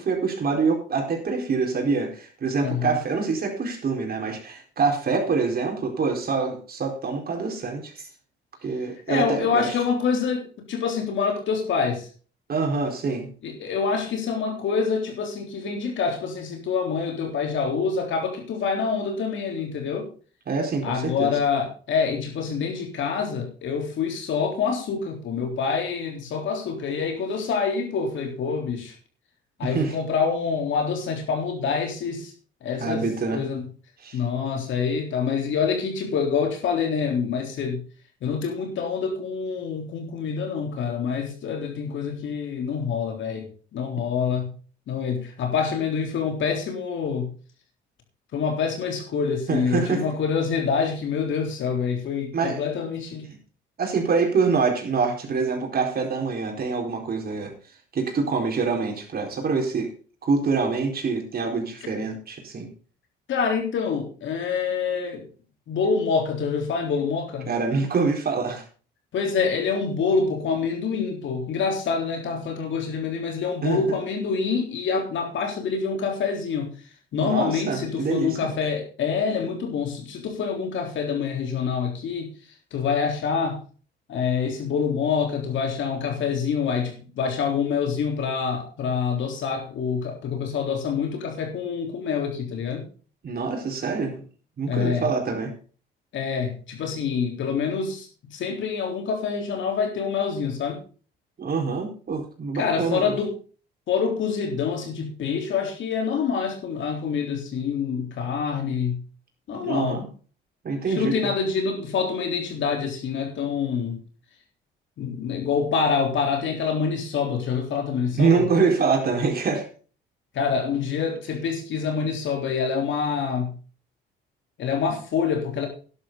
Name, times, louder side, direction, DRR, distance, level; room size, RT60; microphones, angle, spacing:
voice 1, 0.0-8.1 8.6-9.7 12.5-13.3 20.5-21.4 29.6-29.9 32.8-33.4 34.0-34.2 49.5-50.0 52.3-52.6 53.3-53.4 53.8-57.5 57.9-59.9 60.2-62.7 67.5-68.6 73.6-74.0 77.2-78.5 93.2-94.2 94.6-95.5 101.4-103.2 109.5-110.1 110.6-111.3 118.1-119.7, right 4 dB, 50° right, 3 dB, 4.4 m, -25 dB
voice 2, 2.6-3.0 9.1-12.1 13.4-20.1 20.8-28.9 29.6-32.3 32.6-33.6 34.1-37.8 38.2-44.5 44.9-47.3 48.3-53.3 63.3-65.3 65.7-67.5 69.1-76.7 77.1-82.3 82.7-83.6 84.1-92.9 94.7-95.1 96.1-100.8 102.5-103.3 103.9-109.0 109.5-110.0 110.9-114.0 115.0-118.5 120.3-123.6 124.6-125.7, left 6 dB, 75° left, 3 dB, 3.8 m, -26 dB
12.0 x 11.0 x 4.0 m, 0.39 s
cardioid pair, 90°, 20 cm